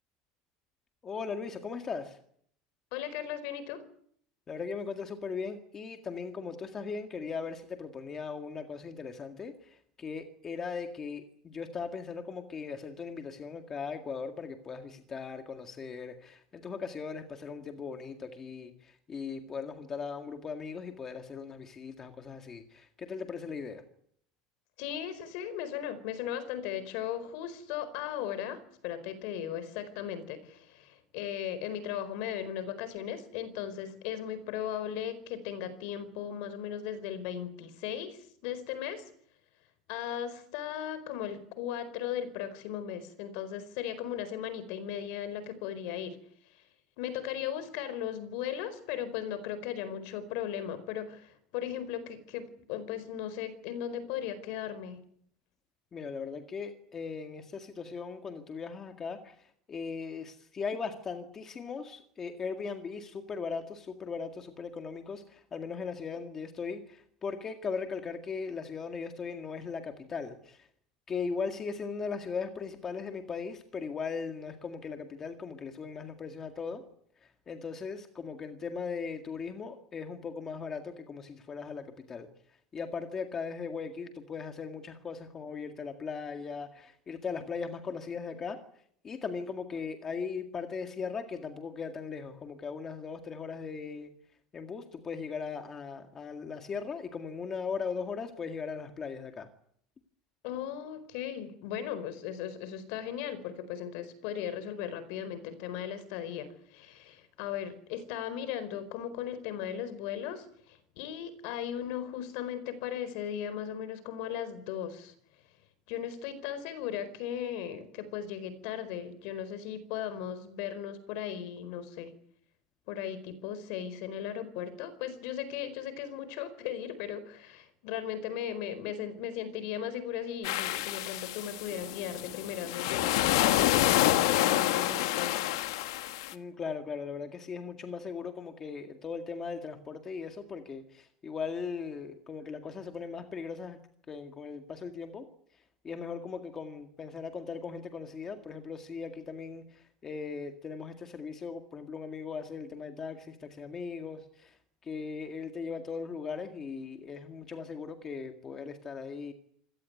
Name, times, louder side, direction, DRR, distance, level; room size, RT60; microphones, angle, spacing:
voice 1, 1.0-2.2 4.5-23.8 55.9-70.7 71.1-76.8 77.2-82.3 82.7-88.6 89.0-94.1 94.5-99.5 136.3-143.8 144.1-145.2 145.5-154.6 154.8-159.3, left 5 dB, 20° left, 6 dB, 1.9 m, -38 dB
voice 2, 2.9-3.8 24.8-39.0 39.9-46.2 47.0-55.0 100.4-115.1 115.9-122.1 122.9-135.4, left 9 dB, 60° left, 14 dB, 4.6 m, -37 dB
sound 1, 130.4-136.3, left 15 dB, 85° left, 1.6 m, -28 dB
27.0 x 17.5 x 9.6 m, 0.66 s
cardioid pair, 170°, 2 cm